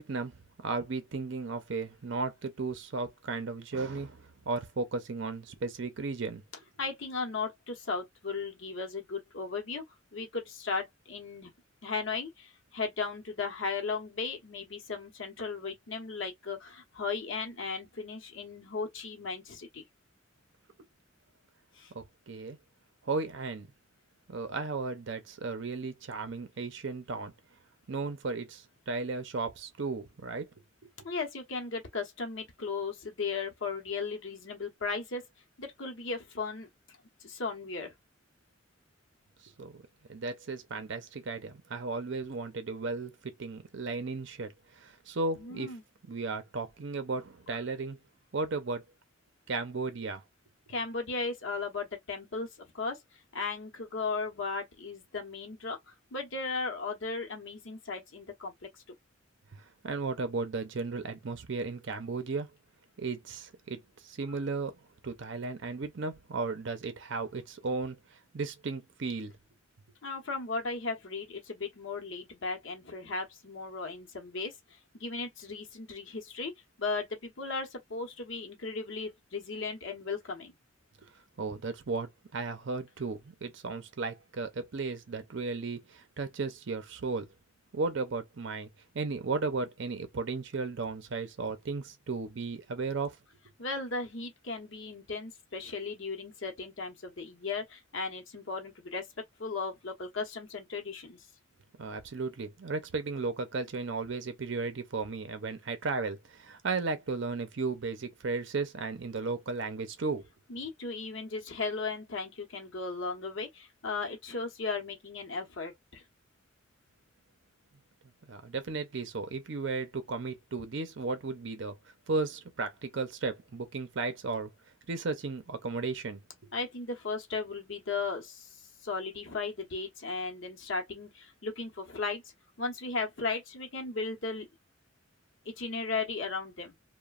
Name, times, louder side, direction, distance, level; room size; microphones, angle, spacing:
voice 1, 0.0-6.4 21.9-22.6 23.0-23.7 24.3-27.3 27.9-30.5 30.8-30.9 39.4-39.8 40.1-45.8 46.1-48.0 48.3-48.8 49.5-50.2 59.5-62.5 63.0-64.7 65.0-69.3 81.4-87.3 87.7-88.7 88.9-93.2 101.8-110.3 118.2-121.8 122.1-124.5 124.9-126.2, right 3 dB, 60° right, 0.6 m, -35 dB
voice 2, 6.8-9.8 10.1-11.5 11.8-19.8 21.7-21.9 31.0-35.2 35.6-36.7 37.2-37.9 45.4-45.8 50.7-52.5 52.7-53.0 53.3-55.8 56.1-58.5 70.0-74.5 74.9-76.5 76.8-80.5 93.6-99.1 99.4-101.3 110.5-116.0 126.5-132.2 132.6-134.5 135.4-136.7, left 4 dB, 65° left, 0.9 m, -36 dB
3.0 x 2.2 x 2.3 m
head